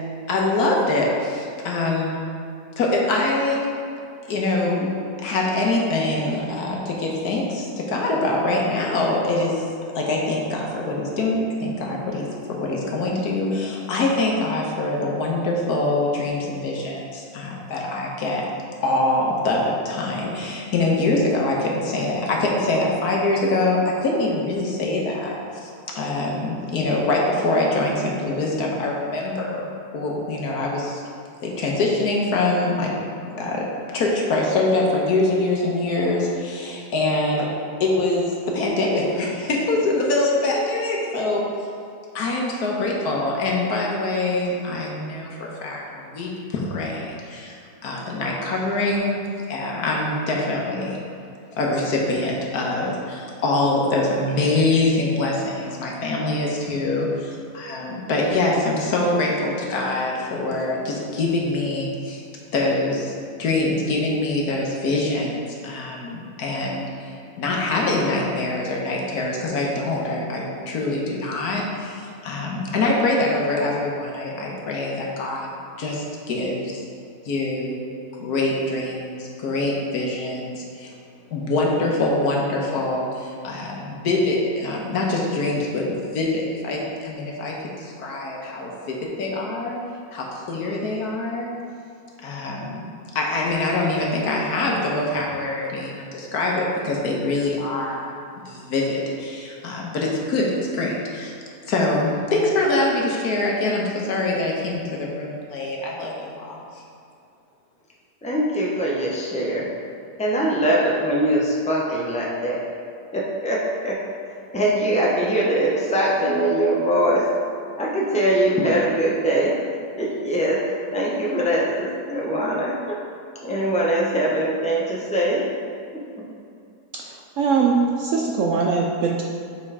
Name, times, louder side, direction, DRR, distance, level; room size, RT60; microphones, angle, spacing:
voice 1, 0.3-2.2 2.8-3.7 4.3-4.9 5.2-9.6 9.9-18.4 18.8-25.4 25.6-25.7 25.9-29.6 29.9-31.0 31.4-33.0 33.3-33.6 33.9-37.5 37.8-41.4 42.1-47.6 47.8-49.2 49.5-51.0 51.5-62.2 62.5-63.1 63.4-75.5 75.8-76.8 77.2-77.9 78.2-80.9 81.3-89.8 90.1-91.5 92.2-92.8 93.1-98.1 98.4-101.3 101.7-106.8, left 2 dB, 75° left, -2 dB, 1.5 m, -24 dB
voice 2, 108.2-109.7 110.2-112.6 113.1-114.0 114.5-117.3 117.8-119.6 120.0-123.0 123.4-125.4 125.9-126.2, right 1 dB, 5° left, -4 dB, 0.6 m, -22 dB
voice 3, 126.9-129.2, right 5 dB, 70° right, 0 dB, 0.8 m, -22 dB
5.5 x 5.3 x 4.8 m, 2.5 s
omnidirectional pair, 1.7 m